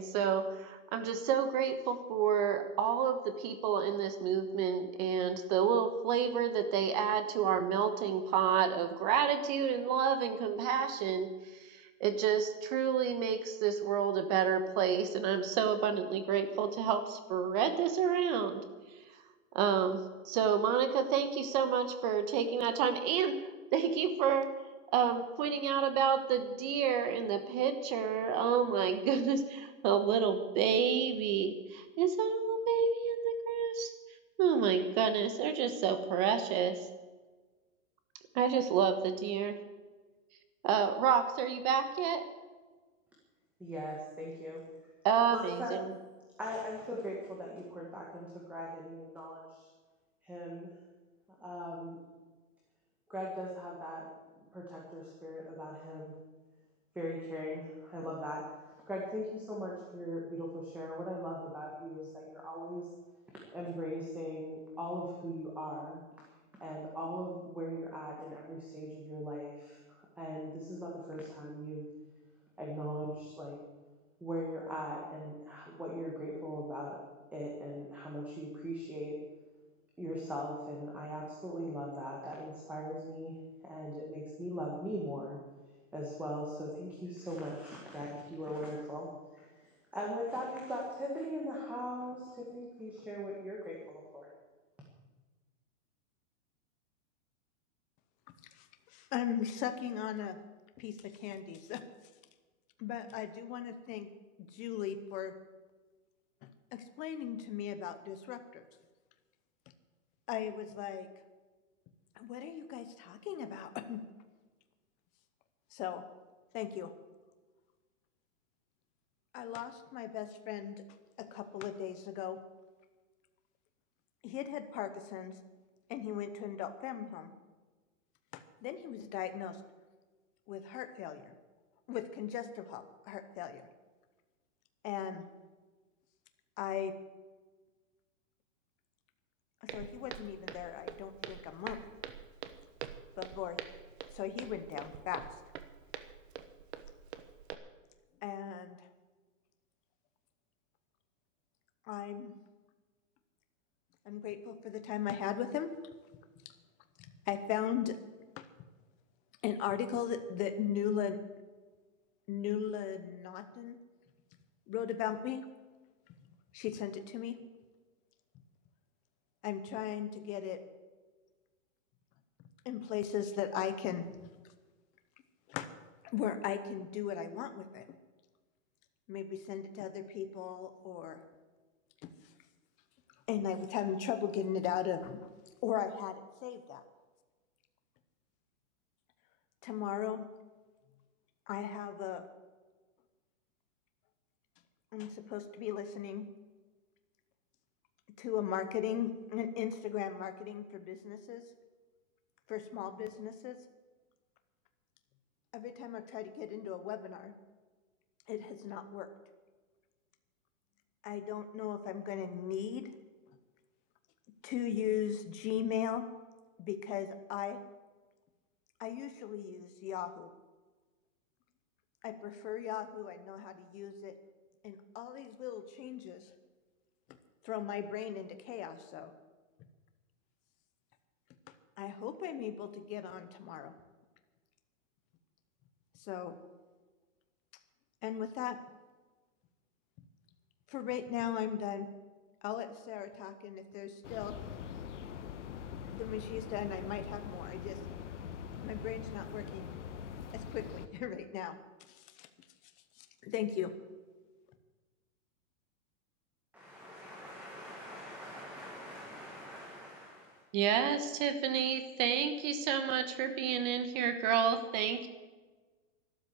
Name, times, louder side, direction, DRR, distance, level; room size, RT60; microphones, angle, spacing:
voice 1, 0.0-11.3 11.6-18.6 19.5-20.0 20.2-23.3 23.7-24.5 24.9-33.9 34.4-36.8 38.3-39.5 40.6-42.2 45.0-45.9 260.5-265.1, right 7 dB, 30° right, 10 dB, 1.3 m, -30 dB
voice 2, 43.6-44.6 45.3-45.8 46.4-49.7 50.2-50.7 51.4-52.0 53.1-54.1 54.5-56.1 56.9-58.4 58.9-62.9 63.5-66.0 66.6-71.9 72.6-73.6 74.2-77.0 77.3-79.2 80.0-83.4 83.6-85.4 85.9-89.1 89.3-94.3 256.5-260.4, equal, 5° right, -2 dB, 1.8 m, -40 dB
voice 3, 98.6-100.4 100.8-101.8 102.8-104.1 104.4-105.3 106.4-108.6 110.3-111.1 112.2-114.0 115.7-116.0 116.5-116.9 119.3-120.8 121.2-122.4 124.2-125.4 125.9-127.3 128.3-129.6 130.5-131.3 131.9-133.6 134.8-135.2 136.6-136.9 139.6-141.8 143.2-143.6 144.1-145.3 148.2-148.8 151.9-152.3 154.1-155.7 156.4-156.5 157.3-158.0 158.4-158.5 159.4-161.2 162.3-163.8 164.7-165.5 166.5-167.4 169.4-170.6 172.6-174.3 175.5-175.7 176.0-177.8 179.1-181.2 182.0-182.1 183.3-185.3 185.6-186.8 189.6-190.3 191.5-192.2 194.9-196.3 198.2-201.4 202.5-203.6 205.5-207.3 208.3-209.1 211.0-212.9 214.4-216.0 216.6-217.6 218.8-220.3 222.0-224.1 224.6-226.3 227.4-229.1 231.8-233.7 236.0-236.3 238.0-238.6 240.7-241.9 242.4-244.4 245.9-247.8 248.6-249.7 250.3-251.6 251.9-252.3 253.0-253.7, left 10 dB, 20° left, 10 dB, 0.8 m, -38 dB
Walk footsteps, 139.7-147.5, right 9 dB, 55° right, 1.3 m, -46 dB
sound 1, 244.0-250.9, left 8 dB, 60° left, 1.2 m, -43 dB
12.5 x 12.5 x 8.0 m, 1.3 s
hypercardioid pair, 165°, 40 cm